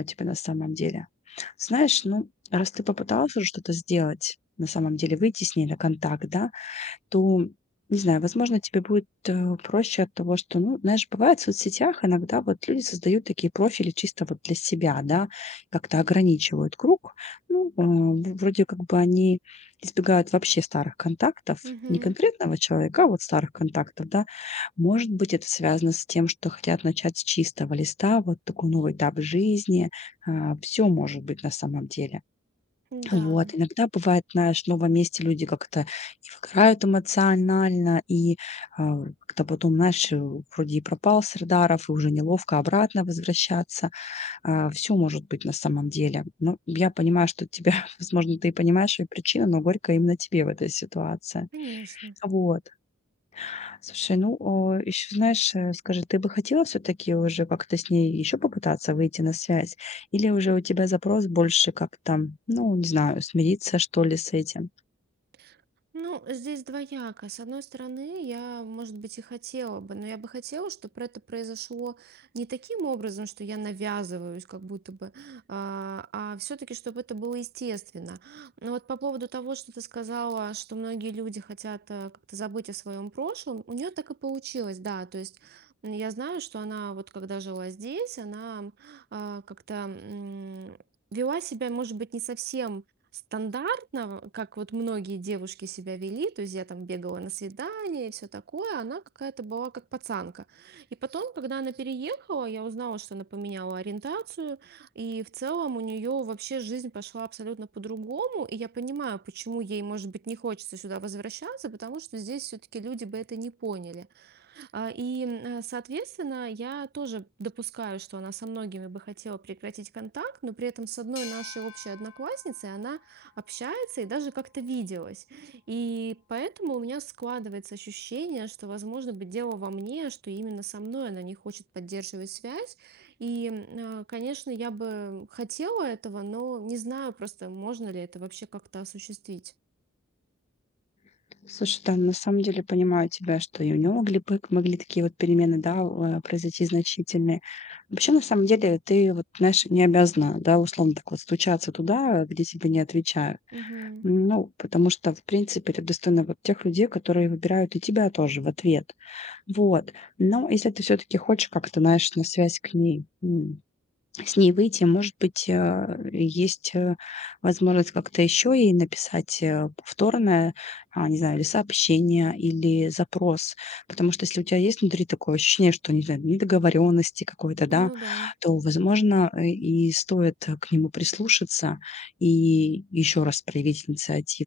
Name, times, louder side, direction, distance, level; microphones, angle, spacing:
voice 1, 0.0-7.5 7.9-21.6 21.9-32.2 33.1-52.6 53.4-64.7 141.5-163.6 164.1-184.4, left 4 dB, 30° left, 0.4 m, -24 dB
voice 2, 21.6-22.1 32.9-33.5 51.5-52.1 65.4-65.6 65.9-90.8 91.1-92.8 93.3-139.4 153.5-154.1 177.7-178.3, right 5 dB, 45° right, 0.4 m, -35 dB
sound 1, 121.2-124.5, left 12 dB, 65° left, 1.2 m, -48 dB
head